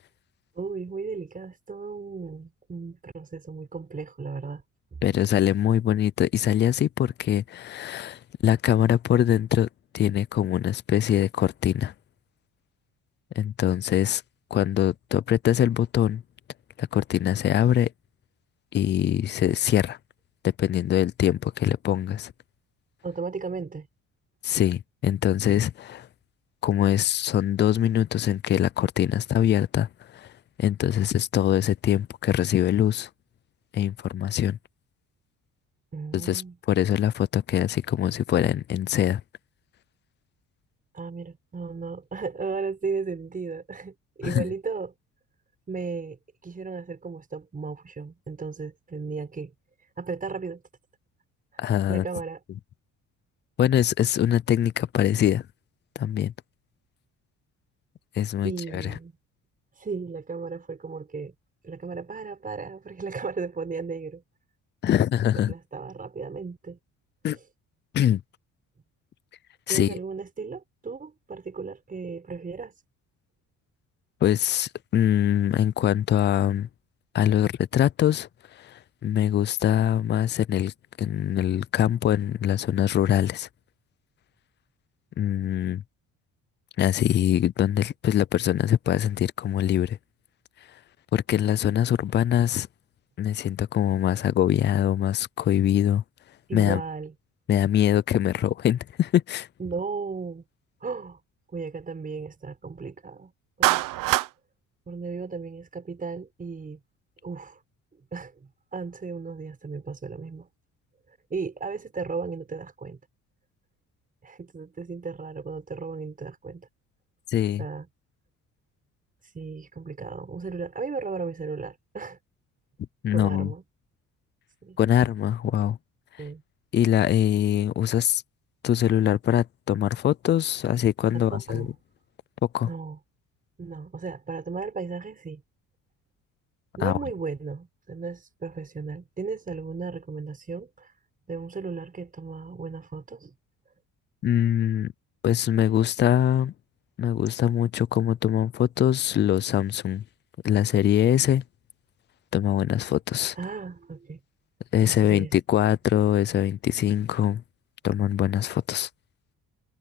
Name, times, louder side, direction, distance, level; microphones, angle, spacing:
voice 1, 0.5-4.6 23.0-23.9 35.9-36.6 40.9-44.9 45.7-46.2 46.4-49.5 49.8-50.6 51.5-51.6 51.9-52.4 58.4-59.1 59.7-61.3 61.6-64.2 65.4-66.8 67.3-67.4 69.7-72.7 96.5-97.1 99.6-100.4 100.8-101.2 101.5-103.3 103.6-103.8 104.9-106.8 107.2-107.6 108.1-110.5 111.1-113.0 114.2-116.7 117.6-117.9 119.2-122.2 123.1-123.6 124.6-124.8 126.2-126.4 131.1-131.7 132.6-133.0 133.6-135.4 136.7-140.9 141.3-143.3 153.4-154.2 154.8-155.3, right 4 dB, 25° right, 6.9 m, -35 dB
voice 2, 5.0-9.7 9.9-11.9 13.4-14.2 14.5-16.2 16.8-17.9 18.7-20.0 20.4-22.3 24.4-26.1 26.6-30.3 30.6-33.1 33.7-34.6 36.1-36.4 36.7-39.2 44.2-44.5 51.6-52.1 53.6-55.5 56.0-56.3 58.2-59.0 64.8-65.5 67.2-67.4 67.9-68.2 69.7-69.9 74.2-76.7 77.1-83.5 85.2-85.8 86.8-90.0 91.1-92.7 93.2-96.0 96.5-96.8 97.5-99.5 117.3-117.6 123.0-123.5 124.8-125.8 126.7-128.2 128.6-131.7 132.5-132.7 136.8-137.0 144.2-144.9 145.2-146.5 147.0-150.0 150.4-151.4 152.3-153.4 154.7-157.4 157.8-158.9, left 11 dB, 35° left, 0.4 m, -23 dB
Clapping, 103.6-104.3, right 17 dB, 80° right, 1.0 m, -22 dB
cardioid pair, 125°, 32 cm